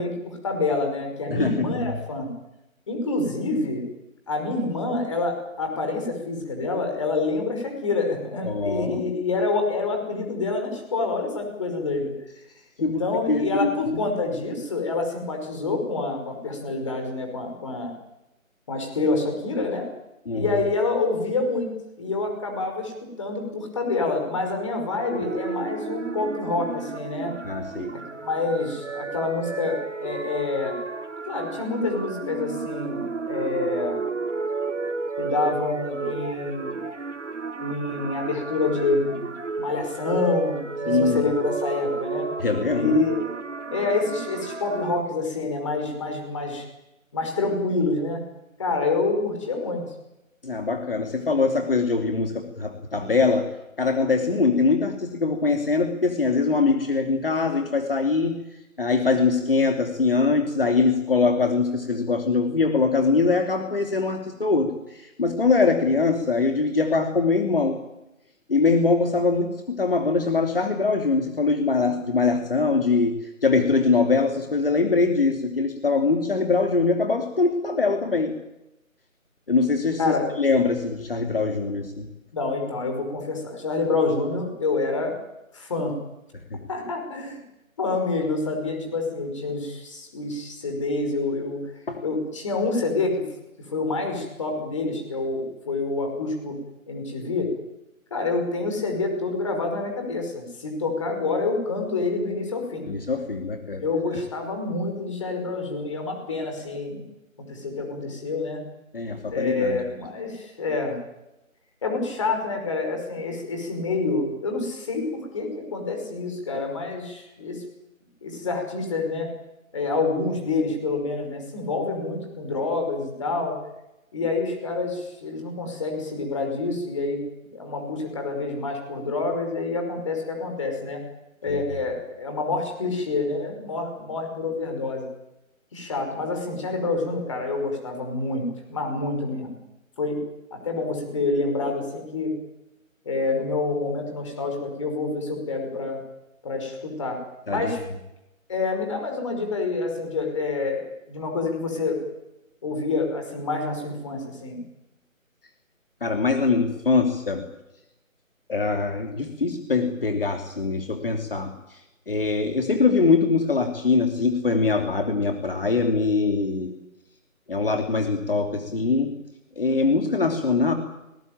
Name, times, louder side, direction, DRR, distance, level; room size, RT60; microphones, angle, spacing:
voice 1, 0.0-2.3 2.9-3.8 4.3-12.1 12.8-17.9 18.7-19.9 20.3-21.7 22.0-22.9 23.2-27.3 27.9-30.8 31.3-34.0 35.2-36.8 37.6-39.3 39.6-42.3 42.7-43.2 43.7-46.6 47.1-48.2 48.6-49.8 80.0-80.3 82.3-85.1 85.5-85.9 86.7-87.4 87.8-91.6 92.0-93.2 93.7-96.5 96.9-97.5 98.1-102.9 103.8-107.0 107.5-108.6 109.3-111.0 111.8-117.6 118.2-119.3 119.7-123.5 124.1-127.2 127.5-131.0 131.4-135.0 135.7-139.5 140.0-140.2 140.5-142.3 143.1-146.0 146.4-147.2 147.5-147.8 148.5-152.0 152.6-154.6, left 3 dB, 20° left, 4 dB, 5.4 m, -27 dB
voice 2, 1.3-1.9 8.4-9.0 12.8-13.0 13.3-13.7 20.3-20.5 27.4-27.9 40.9-41.2 42.4-42.9 50.4-53.5 53.8-58.4 58.8-67.8 68.5-73.1 73.4-78.3 79.5-82.1 86.5-86.6 91.9-92.0 102.9-103.8 108.9-109.8 131.5-131.6 147.5-147.7 156.0-157.4 158.5-161.8 162.1-166.7 167.5-169.1 169.6-170.7, left 4 dB, 40° left, 5 dB, 3.0 m, -23 dB
sound 1, 25.1-45.0, right 4 dB, 55° right, 1.9 m, -32 dB
26.5 x 19.5 x 9.4 m, 0.92 s
figure-of-eight pair, 170°, 41 cm